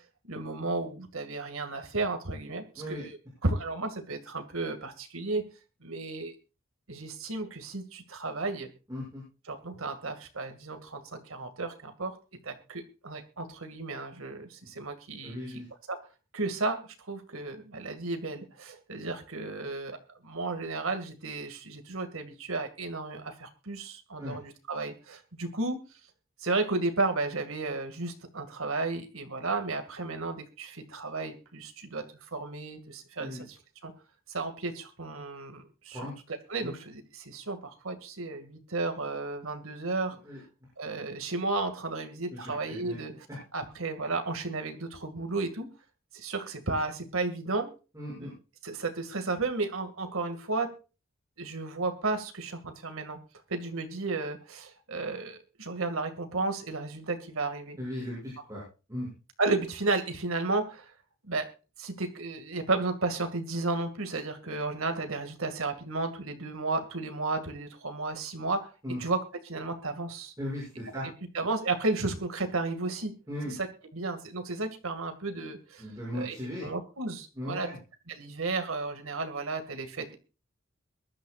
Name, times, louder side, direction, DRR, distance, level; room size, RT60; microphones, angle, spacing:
voice 1, 0.3-3.2 3.4-5.4 5.8-6.3 6.9-8.7 9.5-12.2 12.4-15.4 15.9-16.0 16.3-16.8 17.1-20.0 20.2-25.8 26.4-32.0 32.3-33.6 33.8-33.9 34.3-36.0 36.5-40.1 40.8-43.1 43.5-45.7 46.1-47.7 48.2-48.3 48.6-50.7 51.4-53.2 53.5-57.8 59.4-60.9 61.2-61.5 61.8-68.7 69.0-69.2 69.4-70.3 71.3-73.1 73.9-75.9 76.1-76.4 76.6-77.7 78.1-80.1, right 3 dB, 85° right, 7 dB, 2.2 m, -33 dB
voice 2, 8.9-9.2 15.2-15.6 24.2-24.4 33.2-33.4 35.9-36.1 36.6-36.8 40.2-40.4 42.3-43.0 47.9-48.3 57.8-58.6 58.9-59.1 68.8-69.0 70.4-71.1 73.3-73.6 75.8-76.7 77.3-77.8, left 1 dB, 15° right, -7 dB, 7.1 m, -37 dB
22.5 x 12.0 x 2.5 m, 0.32 s
head